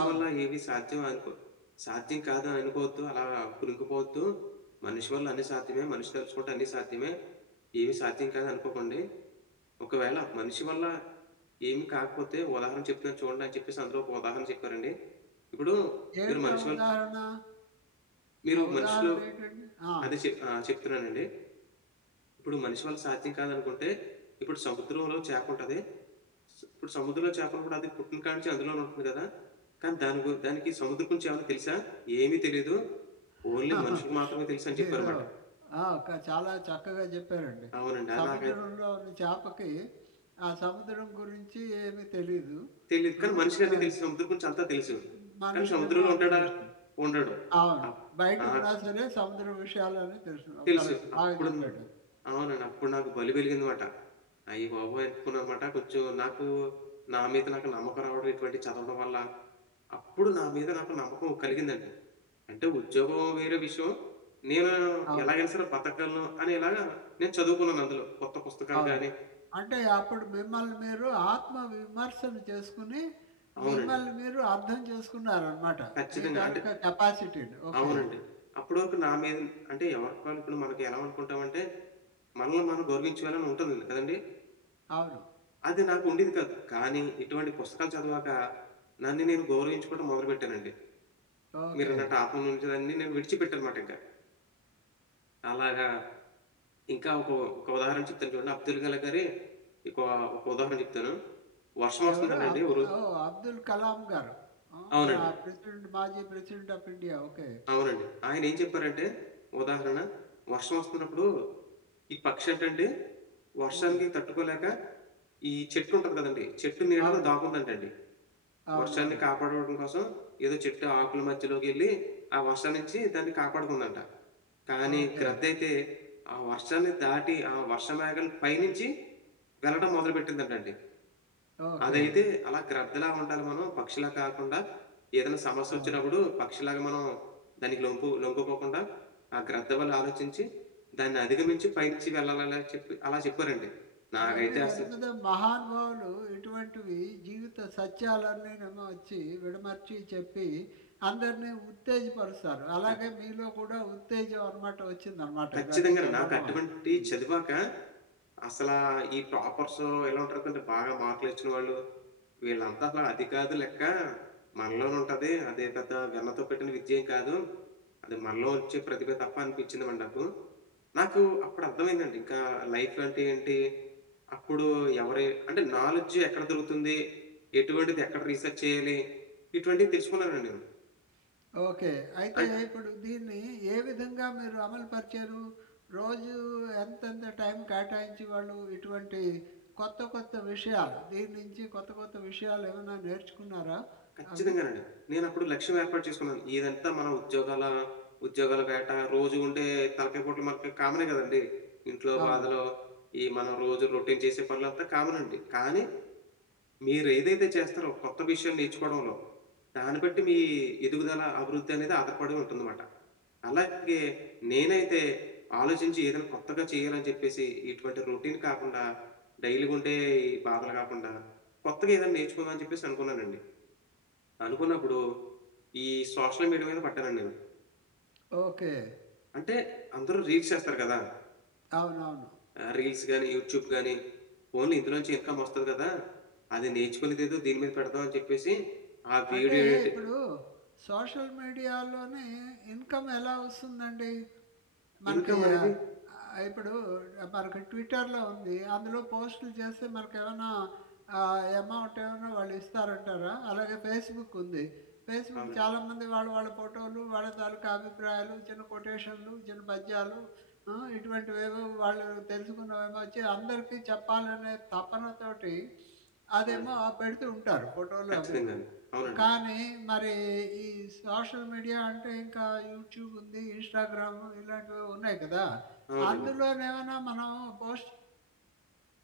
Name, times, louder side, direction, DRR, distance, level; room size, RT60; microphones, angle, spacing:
voice 1, 0.0-1.3 1.8-4.3 4.8-7.2 7.7-9.1 9.9-11.0 11.6-15.0 15.6-15.9 16.3-16.8 18.4-19.2 20.0-21.3 22.4-24.0 24.4-25.8 26.8-27.8 28.1-29.3 29.8-32.9 33.4-35.1 37.7-38.5 42.9-45.0 45.5-46.5 47.0-47.4 47.8-47.9 48.4-48.6 50.7-51.0 51.4-51.7 52.2-53.9 54.5-56.7 57.1-59.3 59.9-61.8 62.5-64.0 64.4-69.1 73.6-73.9 76.0-76.5 77.7-78.2 78.6-81.7 82.3-84.2 85.6-88.5 89.0-90.7 91.7-94.0 95.4-96.0 96.9-99.3 99.9-101.2 101.8-102.9 104.9-105.3 107.7-109.2 109.5-110.1 110.5-111.4 112.2-113.0 113.5-114.8 115.4-117.9 118.7-120.1 120.4-122.0 122.3-124.0 124.7-125.8 126.3-128.9 129.6-130.7 131.8-134.7 135.1-137.2 137.6-138.9 139.3-140.5 140.9-142.6 142.9-143.7 144.1-144.9 155.5-157.7 158.4-161.8 162.4-164.2 164.5-167.5 168.0-170.3 170.9-173.7 174.3-177.1 177.5-179.1 179.5-180.6 182.3-182.5 194.4-194.8 195.1-197.9 198.2-201.5 201.9-202.7 203.1-205.9 206.8-209.1 209.7-212.7 213.4-214.1 214.4-215.2 215.5-218.9 219.4-221.2 221.6-223.4 224.4-225.1 225.7-227.3 229.3-229.6 229.9-231.1 232.6-234.0 234.5-236.0 236.5-238.6 239.0-239.9 245.1-245.7 255.4-255.6 266.5-266.6 268.1-268.6 268.9-269.2 275.9-276.3, left 2 dB, 55° left, 4 dB, 3.0 m, -30 dB
voice 2, 16.1-17.4 18.5-20.2 33.5-34.3 34.7-35.2 35.6-37.7 38.2-39.9 40.4-42.7 43.2-43.9 45.0-46.5 47.5-51.8 65.1-65.3 68.7-69.0 69.5-73.1 73.6-78.0 84.9-85.2 91.5-92.1 102.1-104.3 104.7-107.6 113.7-114.0 117.0-117.3 118.7-119.2 124.9-125.4 131.6-132.1 135.7-136.0 144.2-150.7 151.0-156.6 156.9-157.1 181.5-185.5 185.9-189.4 189.8-193.8 194.2-194.5 202.2-202.4 228.3-228.9 231.7-232.3 239.3-240.4 240.8-244.3 245.0-245.7 246.1-250.7 251.1-254.7 255.1-260.3 260.7-265.7 266.3-268.5 269.2-275.6 276.0-277.9, right 3 dB, 85° right, 7 dB, 2.0 m, -34 dB
28.5 x 26.5 x 4.9 m, 0.83 s
head